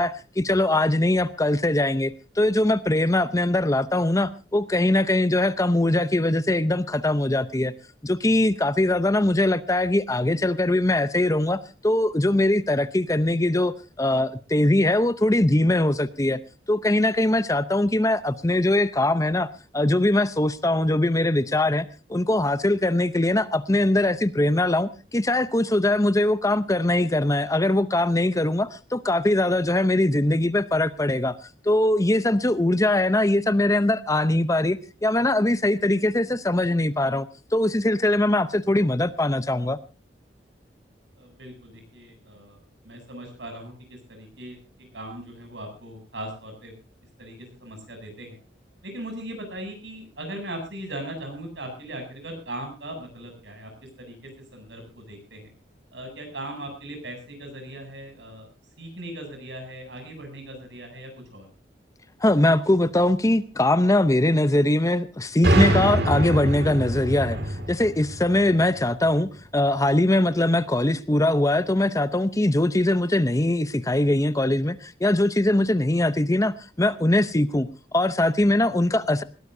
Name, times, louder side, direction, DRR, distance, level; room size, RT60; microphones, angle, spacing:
voice 1, 0.0-7.7 8.0-16.4 16.7-31.4 31.7-37.3 37.5-39.8 62.2-77.7 77.9-79.2, left 1 dB, 20° left, 13 dB, 0.7 m, -22 dB
voice 2, 41.2-42.6 42.8-44.6 44.9-46.8 47.2-48.4 48.8-53.7 54.0-55.5 55.9-58.5 58.8-61.5, right 1 dB, 85° right, 5 dB, 7.7 m, -39 dB
sound 1, 65.4-69.1, right 1 dB, 65° right, 2.3 m, -24 dB
20.5 x 17.5 x 2.7 m, 0.33 s
head